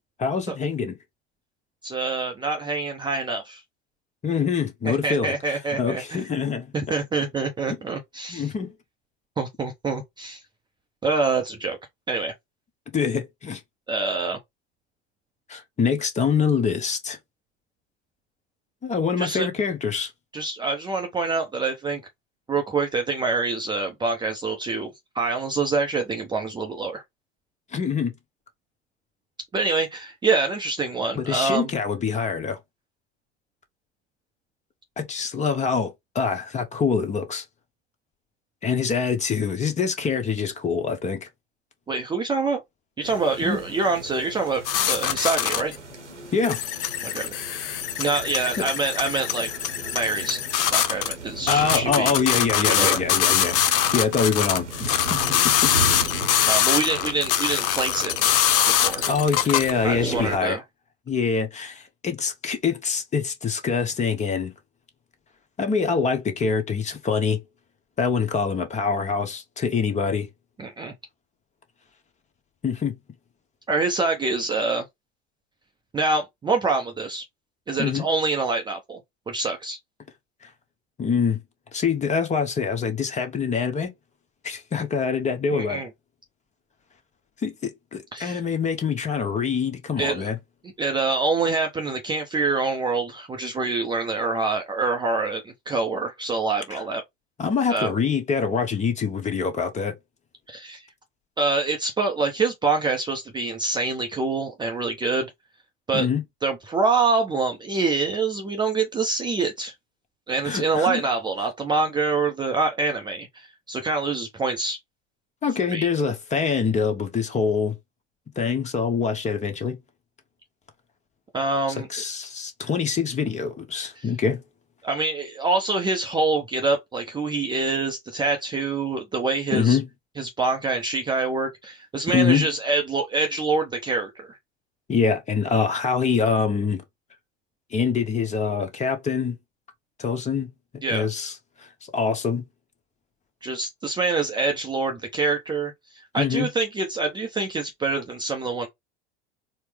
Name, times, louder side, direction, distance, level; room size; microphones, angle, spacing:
voice 1, 0.2-0.9 4.2-6.7 8.3-8.7 12.9-13.6 15.5-17.2 18.8-20.1 27.7-28.1 31.2-32.6 35.0-37.4 38.6-41.3 43.4-43.6 46.3-46.6 51.5-55.7 59.1-60.6 61.1-64.5 65.6-67.4 68.0-70.3 72.6-72.9 77.8-78.1 80.4-80.5 81.0-81.4 81.7-83.9 84.4-85.8 87.4-90.4 96.7-96.8 97.4-99.9 105.9-106.2 110.4-111.0 115.4-117.7 118.4-119.8 121.9-124.4 129.5-129.9 132.1-132.5 134.9-136.8 137.7-139.4 140.0-140.5 140.9-141.7 141.9-142.4 146.2-146.5, left 6 dB, 20° left, 0.9 m, -25 dB
voice 2, 1.8-3.6 4.8-6.2 6.7-8.5 9.4-10.4 11.0-11.8 12.1-12.3 13.9-14.4 19.2-19.5 20.3-22.0 22.5-27.0 29.5-31.7 41.9-42.6 43.0-44.6 44.9-45.7 47.0-47.7 48.0-49.5 49.9-50.4 50.7-52.2 52.6-53.0 56.5-58.1 58.8-59.1 59.8-60.6 70.6-70.9 73.7-74.8 75.9-77.2 77.7-79.0 79.3-79.8 85.5-85.9 88.1-88.4 90.0-90.2 90.8-97.0 97.7-97.9 100.5-100.8 101.4-105.3 105.9-106.1 106.4-109.7 110.3-114.8 115.7-115.9 121.3-121.9 124.0-124.1 124.8-129.8 130.2-134.4 140.8-141.1 143.4-148.7, right 3 dB, 15° right, 0.6 m, -25 dB
sound 1, 43.0-60.4, right 4 dB, 90° right, 1.0 m, -36 dB
sound 2, 44.6-45.8 46.2-46.3 46.4-51.1 51.5-59.7, left 11 dB, 50° left, 0.6 m, -23 dB
4.2 x 2.1 x 3.2 m
figure-of-eight pair, 85°, 35 cm